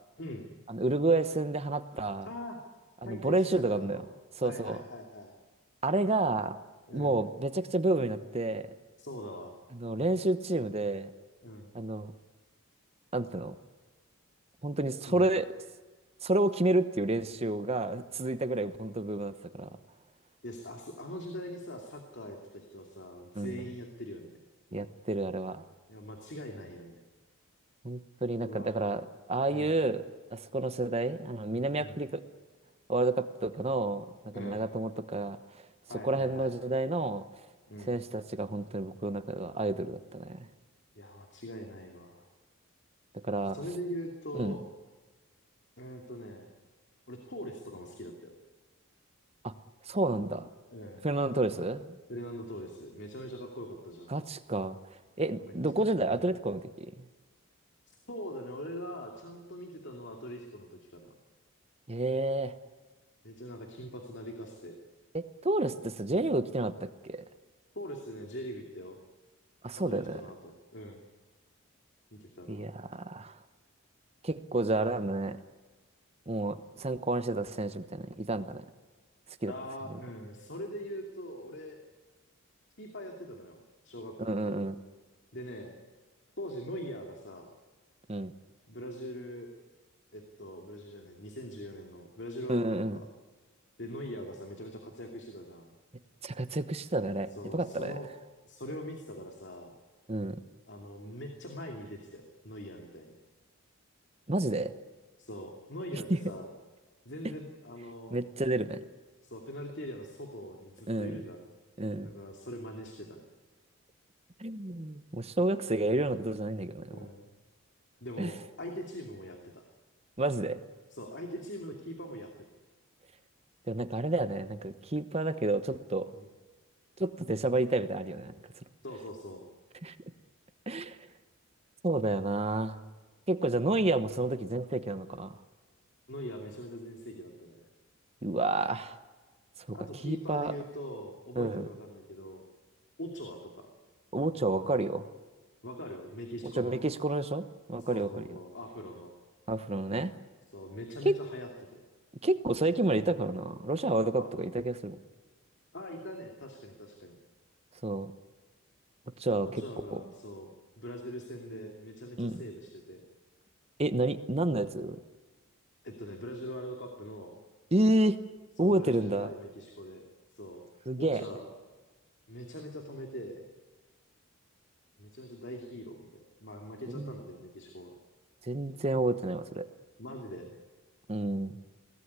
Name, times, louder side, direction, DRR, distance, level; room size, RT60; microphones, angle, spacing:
voice 1, 0.2-0.5 2.2-2.6 3.1-4.1 4.4-5.3 6.9-7.2 9.0-9.5 11.4-11.7 15.1-15.3 20.4-24.4 25.9-27.0 28.4-28.7 29.5-29.7 31.7-32.0 34.3-34.7 35.9-36.5 37.7-38.0 40.9-42.2 43.5-44.6 45.8-46.5 47.1-48.3 50.7-51.1 52.1-54.2 56.1-56.3 57.9-61.1 63.2-64.8 67.7-69.0 69.8-71.0 72.1-72.7 79.5-81.8 82.8-84.6 85.3-85.7 86.4-87.5 88.7-89.5 90.1-93.1 93.8-95.7 97.3-98.1 98.4-99.8 100.7-103.1 105.2-106.5 107.0-108.2 109.2-111.4 112.0-113.2 116.9-117.3 118.0-119.6 120.9-122.3 126.1-126.3 128.8-129.4 136.1-137.6 139.7-142.4 143.0-143.7 145.6-146.8 147.8-149.1 150.5-151.8 154.2-154.3 155.7-157.2 159.5-163.0 165.8-167.3 168.6-170.0 170.3-170.6 171.0-171.4 172.3-173.4 175.0-177.9 180.0-180.5, equal, 55° left, 3 dB, 2.6 m, -42 dB
voice 2, 0.7-2.3 3.0-4.0 4.4-4.8 5.8-6.6 6.9-8.7 9.7-11.1 11.7-12.1 13.1-13.5 14.6-15.5 16.2-19.7 23.3-23.6 24.7-25.6 27.8-30.0 30.3-32.2 32.9-35.4 36.0-37.2 37.9-40.5 43.2-43.6 44.3-44.6 49.4-49.5 49.9-50.5 51.0-52.0 54.1-54.8 55.2-57.0 61.9-62.5 65.1-67.2 69.6-70.2 72.5-73.4 74.2-75.4 76.3-78.6 79.4-79.5 84.2-84.8 88.1-88.3 92.5-93.0 96.2-98.0 100.1-100.4 104.3-104.7 105.9-106.2 108.1-108.8 110.9-111.2 111.8-112.1 114.4-117.1 118.2-118.3 120.2-120.6 123.7-126.1 127.0-128.3 129.8-130.0 130.7-131.1 131.8-132.8 133.3-135.4 138.2-139.0 139.7-139.8 140.0-140.5 141.4-141.7 144.1-145.1 146.6-148.2 149.5-150.1 151.0-151.1 152.2-155.0 157.8-158.1 159.2-159.6 159.9-160.0 162.2-162.4 163.8-165.0 167.7-168.2 168.6-169.3 170.9-171.2 176.9-177.1 178.4-179.7 181.1-181.5, right 2 dB, 30° right, 12 dB, 1.0 m, -30 dB
23.0 x 18.0 x 9.7 m, 1.3 s
head